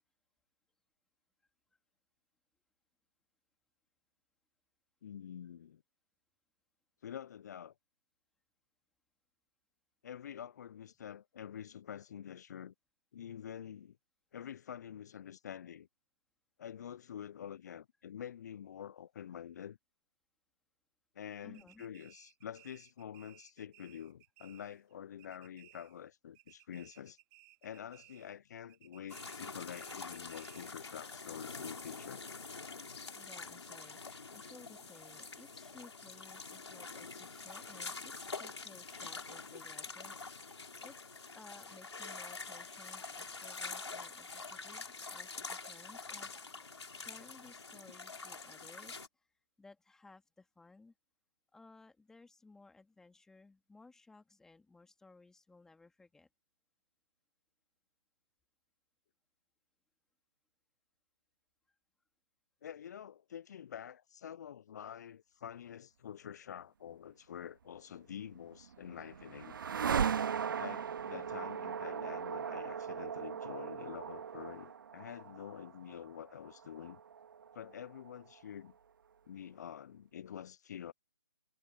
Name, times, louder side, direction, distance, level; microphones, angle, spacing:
voice 1, 5.0-5.8 7.0-7.7 10.0-12.7 13.1-14.0 14.3-15.9 16.6-19.8 21.1-27.2 27.6-32.2 62.6-69.6 70.6-77.0 77.5-78.7 79.3-80.9, left 9 dB, 35° left, 1.0 m, -47 dB
voice 2, 21.4-21.8 33.1-40.2 40.4-49.3 49.6-50.9 51.5-56.3, left 3 dB, 5° left, 2.5 m, -59 dB
sound 1, 21.5-24.9 25.2-26.1 26.3-28.4 28.7-30.8, right 29 dB, 20° right, 1.6 m, -62 dB
sound 2, 29.1-49.1, left 4 dB, 70° left, 4.3 m, -46 dB
sound 3, 68.4-78.4, right 7 dB, 45° right, 0.6 m, -38 dB
figure-of-eight pair, 150°, 15 cm